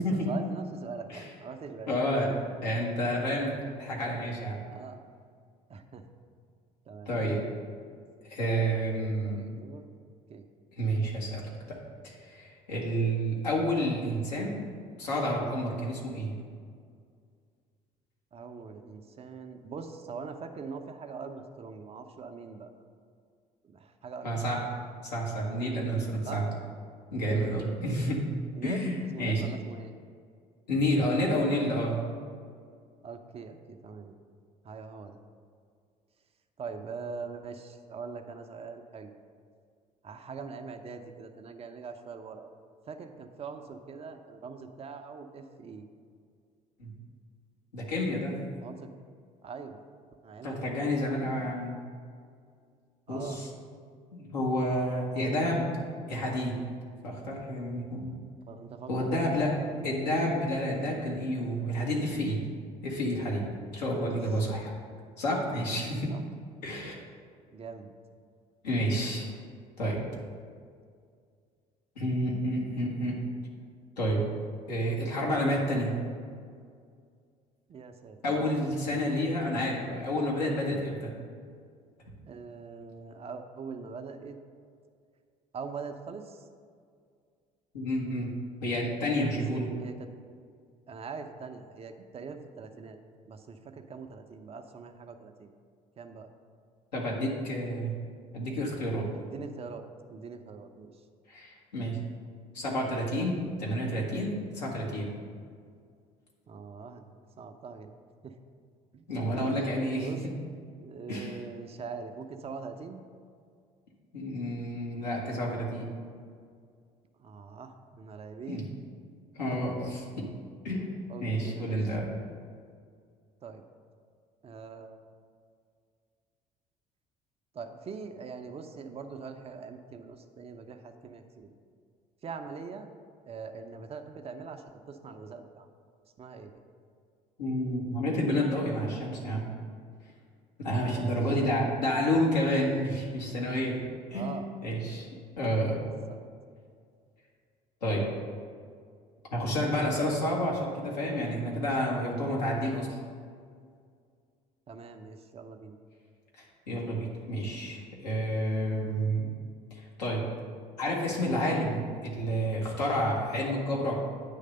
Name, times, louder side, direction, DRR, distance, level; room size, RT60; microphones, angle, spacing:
voice 1, 0.0-2.0 4.7-5.0 5.7-6.0 6.9-7.1 8.4-9.9 10.3-10.5 18.3-22.7 23.7-24.7 26.2-26.4 28.5-29.9 33.0-34.1 34.6-35.2 36.6-39.1 40.0-42.5 42.9-45.9 48.6-48.9 49.4-49.8 50.2-51.1 53.1-53.4 58.5-59.9 63.8-64.2 65.5-66.2 67.5-67.9 69.8-70.0 77.7-78.4 78.9-79.0 82.3-84.4 85.5-86.4 89.5-89.9 90.9-93.0 93.3-95.5 96.0-96.3 99.1-99.8 100.1-100.9 106.5-107.0 107.4-107.9 108.2-108.3 108.9-109.0 110.0-110.2 110.8-113.0 117.2-118.7 121.1-122.3 123.4-123.6 124.4-125.0 127.5-131.5 132.2-132.9 133.3-135.7 136.2-136.5 140.7-141.5 144.1-144.5 146.1-146.2 154.7-155.8, right 5 dB, 30° right, 6 dB, 0.5 m, -42 dB
voice 2, 1.9-2.3 2.6-3.5 3.8-4.6 7.0-7.4 8.3-9.4 10.8-11.4 11.7-11.8 12.0-14.6 15.0-16.3 24.2-24.6 25.0-26.4 27.1-28.2 28.6-29.4 30.7-32.0 46.8-46.9 47.7-48.4 50.4-51.8 53.1-53.5 54.1-55.7 56.1-56.5 57.0-58.1 58.9-59.5 59.8-62.4 62.8-63.4 63.7-64.7 65.2-66.1 66.6-66.9 68.6-69.3 69.8-70.0 72.0-73.2 74.0-74.2 74.7-75.9 78.2-81.1 87.7-88.3 88.6-89.7 96.9-98.0 98.3-99.1 101.3-102.0 102.5-105.1 109.1-110.1 111.1-111.4 114.1-115.9 118.5-118.6 119.3-120.2 120.6-120.9 121.2-122.1 137.4-139.5 140.6-143.8 144.1-144.4 144.6-145.1 145.4-145.8 147.8-148.0 149.3-153.0 156.4-159.3 159.7-160.2 160.8-164.0, equal, 75° left, -4 dB, 1.4 m, -29 dB
9.2 x 3.3 x 6.5 m, 2.1 s
figure-of-eight pair, 55°, 21 cm